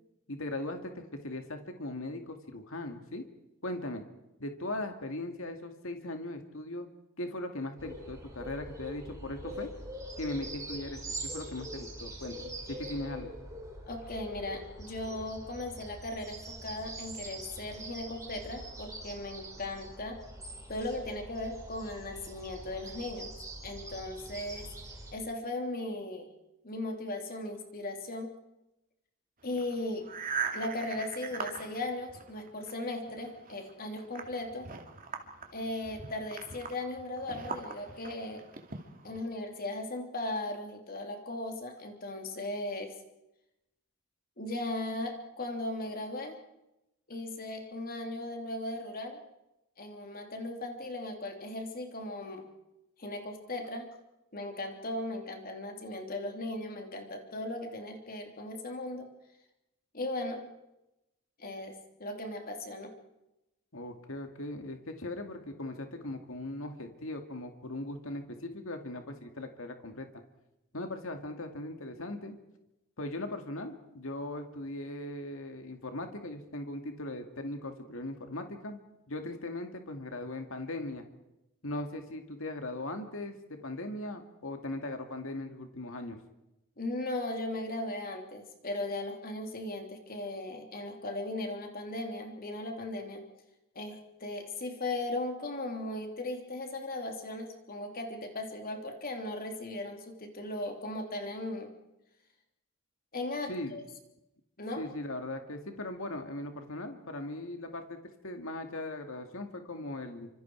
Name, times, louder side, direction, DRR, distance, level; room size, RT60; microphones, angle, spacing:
voice 1, 0.3-3.2 3.6-4.0 4.4-6.9 7.2-9.7 10.2-13.3 63.7-70.2 70.7-72.4 73.0-78.8 79.1-81.0 81.6-86.2 103.5-103.8 104.8-110.3, left 1 dB, 65° left, 5 dB, 2.3 m, -39 dB
sound 1, 7.8-25.1, right 1 dB, 15° right, 5.3 m, -44 dB
voice 2, 13.9-20.2 20.7-23.3 23.6-24.7 25.1-26.3 26.6-28.3 29.4-30.1 30.5-34.7 35.5-38.4 39.0-42.9 44.4-46.4 47.1-49.2 49.8-52.4 53.0-53.9 54.3-59.1 59.9-60.5 61.4-62.9 86.8-93.2 93.7-101.7 103.1-103.8 104.6-104.8, left 2 dB, 45° left, 3 dB, 3.1 m, -37 dB
sound 2, 29.4-32.7 33.0-39.2, right 5 dB, 40° right, 2.6 m, -41 dB
28.0 x 26.0 x 4.7 m, 0.91 s
head